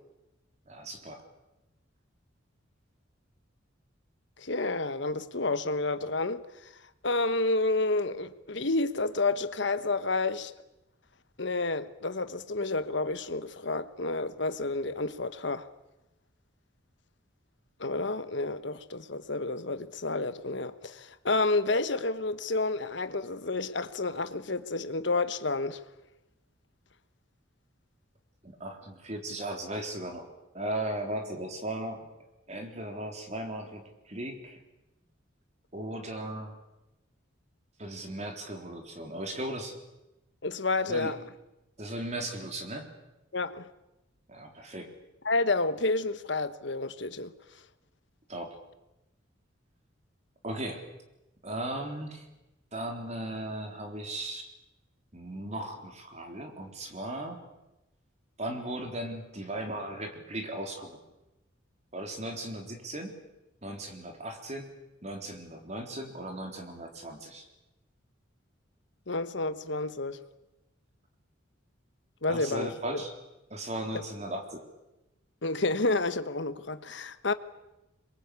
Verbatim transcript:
Ja, super. Okay, dann bist du auch schon wieder dran. Ähm, wie hieß das Deutsche Kaiserreich? Nee, das hattest du mich ja, glaube ich, schon gefragt. Naja, das weißt du ja dann die Antwort. Ha. Oder? Ja, doch, das war dasselbe, das war die Zahl ja drin, ja. Ähm, welche Revolution ereignete sich achtzehnhundertachtundvierzig in Deutschland? achtundvierzig, ah, das weiß ich sogar noch. Äh, warte, das war entweder war das Weimarer Republik oder das war diese Märzrevolution. Aber ich glaube, das, Ein das zweite, war die, ja. das war die Märzrevolution, ne? Ja. Ja, perfekt. Teil der europäischen Freiheitsbewegung steht hier. Top. Okay. Ähm, dann äh, habe ich noch eine Frage. Und zwar, wann wurde denn die Weimarer Republik ausgerufen? War das neunzehnhundertsiebzehn, neunzehnhundertachtzehn, neunzehnhundertneunzehn oder neunzehnhundertzwanzig? neunzehnhundertzwanzig. Weiß ich Das aber ist nicht. falsch. Das war neunzehnhundertachtzehn. Okay, ja, ich habe auch nur geraten.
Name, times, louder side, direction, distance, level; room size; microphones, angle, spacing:
voice 1, 0.7-1.3 28.4-32.1 32.5-34.6 35.7-36.6 37.8-39.7 40.9-41.2 41.8-42.9 44.3-44.9 48.3-48.6 50.4-50.9 51.4-52.3 52.7-54.5 55.1-57.4 58.4-61.0 61.9-63.1 63.6-64.7 65.0-67.5 72.3-73.1 73.5-74.7, right 1 dB, 35° right, 3.7 m, -37 dB
voice 2, 4.4-6.4 7.0-10.6 11.4-15.7 17.8-25.8 40.4-41.2 43.3-43.7 45.2-47.3 69.1-70.2 72.2-72.7 75.4-77.3, left 3 dB, 65° left, 1.3 m, -30 dB
25.5 x 23.0 x 8.4 m
head